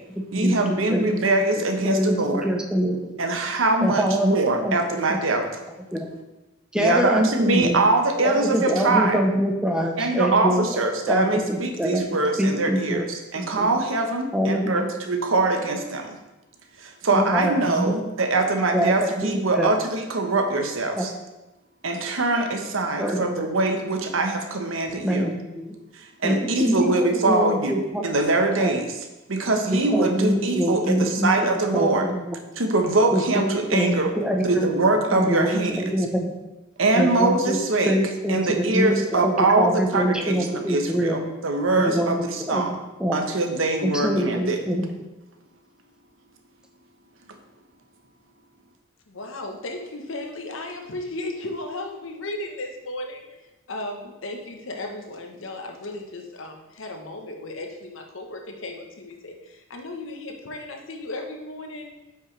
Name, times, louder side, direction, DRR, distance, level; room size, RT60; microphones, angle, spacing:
voice 1, 0.3-2.5 3.2-5.6 6.7-9.2 10.0-16.2 16.8-21.1 21.8-25.3 26.0-28.9 29.3-32.1 32.6-34.1 34.4-35.8 36.8-37.9 38.3-42.8 43.1-44.6, right 2 dB, 70° right, 5 dB, 1.0 m, -23 dB
voice 2, 1.8-3.1 3.8-4.8 5.1-5.3 5.9-6.1 6.7-7.8 8.2-10.6 11.1-12.0 12.4-13.0 13.3-13.7 14.3-14.8 17.1-17.9 18.7-19.7 21.0-21.1 23.0-23.2 25.0-25.7 26.2-28.0 28.6-28.7 29.9-31.5 31.7-32.4 33.1-34.7 35.1-36.4 37.0-37.6 37.9-41.3 41.8-43.2 43.8-44.9, equal, 5° right, 1 dB, 0.8 m, -24 dB
voice 3, 49.1-53.4 53.7-61.9, left 2 dB, 70° left, 3 dB, 1.0 m, -35 dB
8.8 x 5.6 x 3.3 m, 1.0 s
head